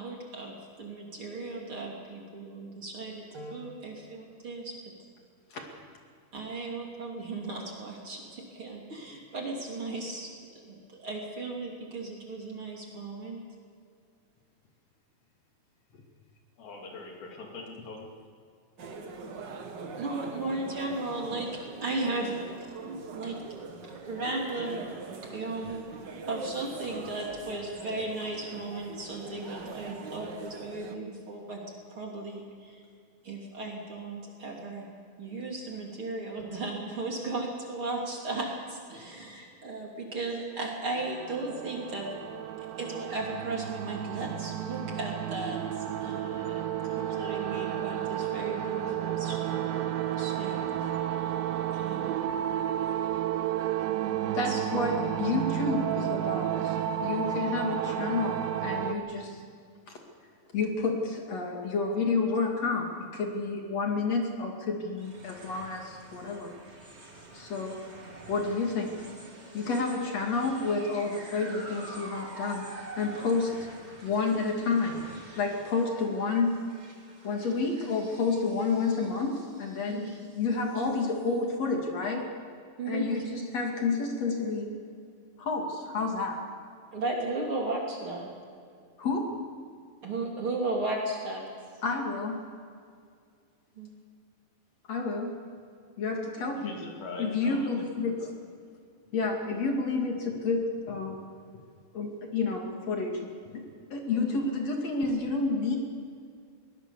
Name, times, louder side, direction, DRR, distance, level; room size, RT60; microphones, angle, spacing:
voice 1, 0.0-4.7 6.3-13.4 19.9-21.5 21.8-23.4 23.8-24.9 25.2-25.8 26.3-31.6 31.9-32.8 33.2-34.9 35.2-42.1 42.6-49.8 50.1-50.7 51.2-51.3 51.7-52.1 54.5-54.9 74.3-74.4 79.9-80.2 82.8-83.1 86.9-88.3 90.0-91.5 93.8-93.9 104.1-104.4, right 2 dB, 35° right, -1 dB, 3.4 m, -36 dB
voice 2, 16.6-18.1 57.1-57.3 96.5-97.7, left 3 dB, 75° left, 0 dB, 4.7 m, -42 dB
sound 1, 18.8-31.0, right 3 dB, 65° right, 1.0 m, -42 dB
sound 2, 40.9-59.0, right 11 dB, 90° right, 2.8 m, -32 dB
voice 3, 54.3-59.4 59.9-60.0 60.5-66.5 67.3-67.8 68.3-69.0 69.5-73.6 74.0-75.0 75.4-76.6 77.2-82.2 82.9-84.7 85.4-86.4 89.0-89.3 91.8-92.4 94.9-95.3 96.0-96.9 97.2-98.3 99.1-101.2 101.9-103.6 103.9-105.8, left 4 dB, 50° left, 1 dB, 3.3 m, -30 dB
sound 3, 65.0-81.4, right 2 dB, 20° right, 2.3 m, -48 dB
22.5 x 20.5 x 7.0 m, 2.2 s
omnidirectional pair, 4.3 m